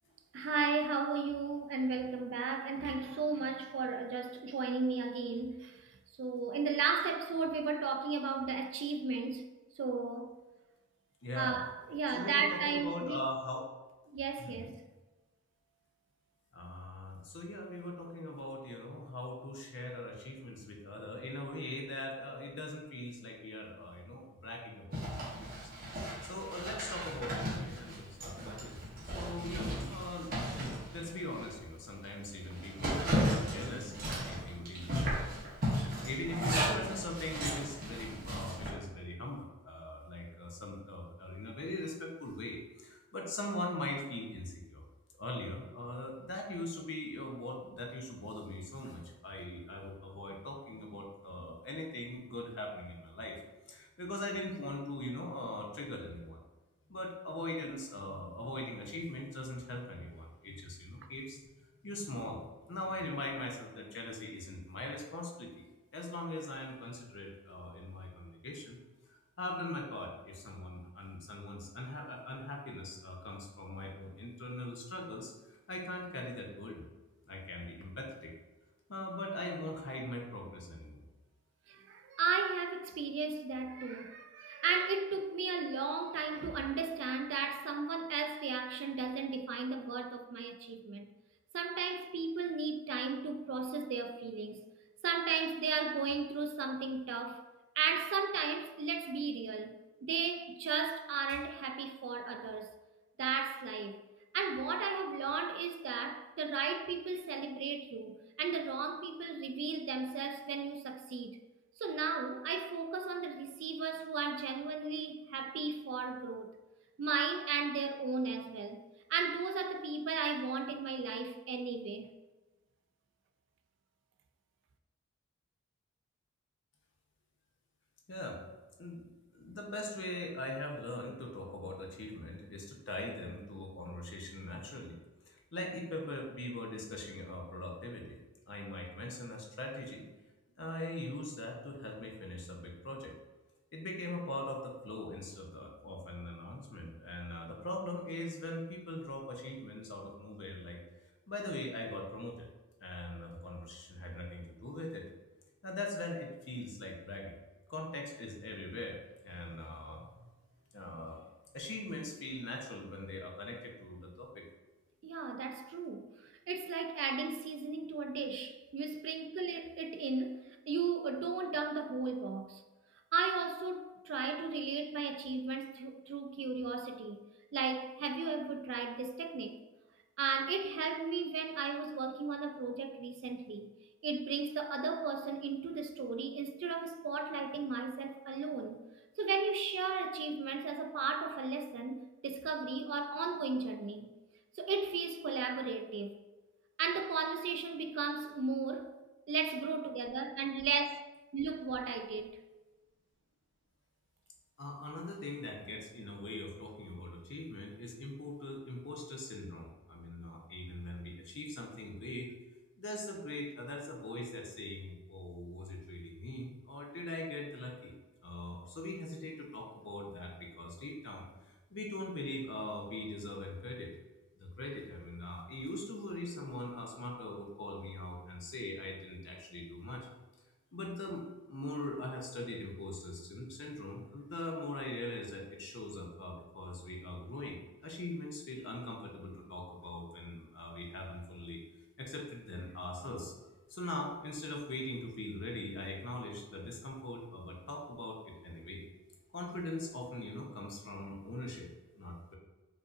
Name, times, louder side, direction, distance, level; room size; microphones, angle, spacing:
voice 1, 0.3-9.5 9.8-10.3 11.4-13.2 14.1-14.8 81.7-91.1 91.5-94.6 95.0-102.7 103.2-104.0 104.3-111.4 111.8-116.5 117.0-122.1 165.0-172.6 173.1-177.2 177.5-179.6 180.2-183.7 184.0-188.8 189.2-194.1 194.5-196.2 196.8-199.0 199.3-201.0 201.3-202.4, right 5 dB, 65° right, 0.3 m, -35 dB
voice 2, 11.2-11.6 12.1-13.7 14.4-14.7 16.5-28.9 29.1-30.3 30.9-35.4 35.9-44.8 45.1-53.4 53.7-56.4 56.9-61.4 61.8-65.6 65.9-68.8 69.1-76.9 77.3-78.3 78.9-81.0 128.1-128.5 128.8-134.9 135.3-138.2 138.5-140.1 140.6-143.1 143.7-150.8 151.3-152.5 152.8-155.0 155.6-157.3 157.7-159.0 159.2-160.2 160.7-161.2 161.5-164.4 204.6-212.3 212.8-217.9 218.2-221.2 221.7-223.9 224.4-230.1 230.7-241.6 242.0-243.3 243.7-248.8 249.3-251.7 252.0-252.4, left 1 dB, 65° left, 0.7 m, -42 dB
Zipper (clothing), 24.9-31.5 31.9-32.0 32.4-38.7, equal, 45° right, 0.9 m, -36 dB
4.8 x 2.7 x 2.5 m
head